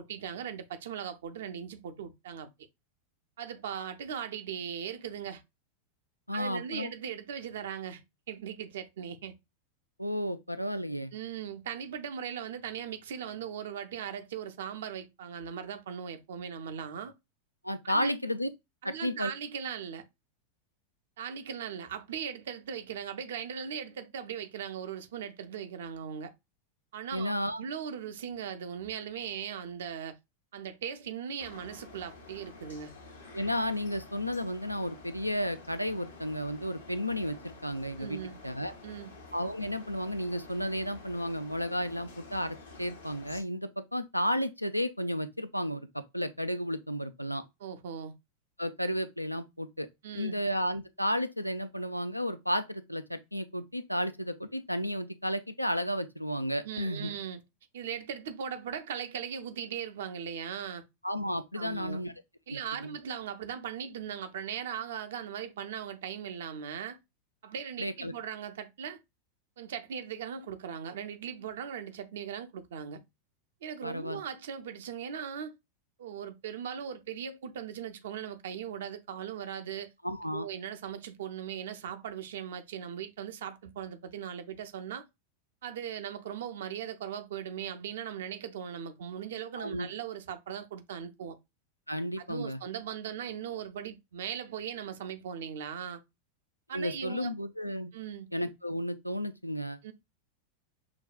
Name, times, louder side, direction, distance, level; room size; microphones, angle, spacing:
voice 1, 0.0-2.5 3.4-5.4 6.3-9.3 11.1-17.1 17.8-18.1 18.8-20.0 21.2-26.3 26.9-30.2 30.5-32.9 38.0-38.4 38.8-39.1 47.6-48.1 50.0-50.4 56.6-57.4 57.7-60.8 61.5-62.0 62.5-67.0 67.4-69.0 69.6-73.0 73.6-75.6 76.0-79.9 80.3-85.1 85.6-91.4 92.3-96.0 96.7-97.3 97.9-98.3 99.8-99.9, right 8 dB, 60° right, 0.5 m, -39 dB
voice 2, 6.3-6.9 10.0-11.1 17.6-18.5 18.8-19.3 27.1-27.6 33.3-38.7 39.3-45.9 46.1-47.4 48.6-49.9 50.1-57.1 61.0-62.1 62.5-63.0 67.8-68.1 73.8-74.2 80.0-80.5 89.6-89.9 91.9-92.6 96.7-97.9 98.3-99.8, equal, 90° left, 0.3 m, -33 dB
sound 1, 31.4-43.4, left 3 dB, 65° left, 0.8 m, -50 dB
5.9 x 2.2 x 2.3 m
figure-of-eight pair, 90°, 0 cm